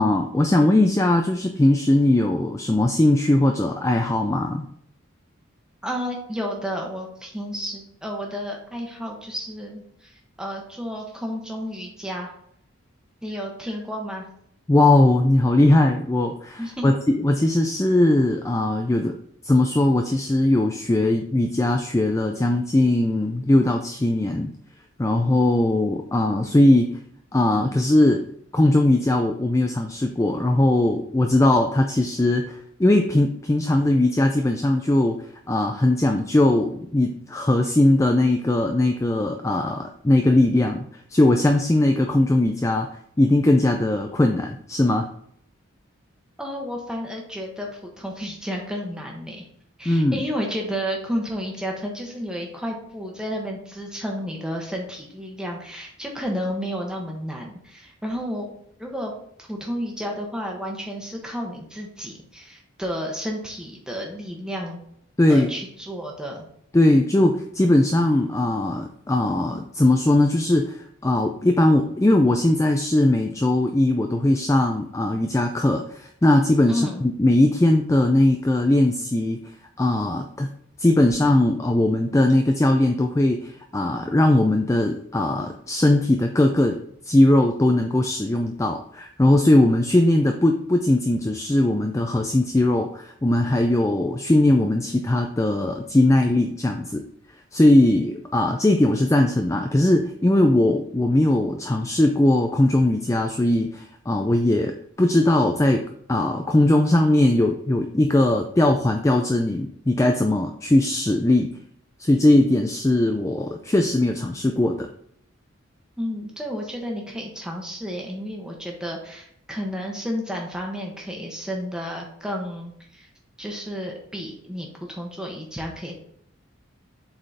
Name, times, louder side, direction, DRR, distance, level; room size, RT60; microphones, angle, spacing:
voice 1, 0.0-4.7 14.7-19.2 19.4-24.5 25.0-27.0 27.3-28.2 28.5-35.2 35.5-42.9 43.2-45.1 49.9-50.2 65.2-65.5 66.7-79.4 79.8-80.5 80.8-86.8 87.0-97.0 97.5-105.8 106.1-111.5 112.0-114.9, left 1 dB, 15° left, 4 dB, 0.4 m, -20 dB
voice 2, 5.8-12.3 13.2-14.3 16.6-16.9 46.4-49.4 49.8-58.5 58.8-59.1 59.5-64.8 65.3-66.5 76.6-77.0 116.0-123.1 123.4-125.9, equal, 5° right, 0 dB, 1.3 m, -31 dB
7.8 x 4.3 x 4.1 m, 0.69 s
head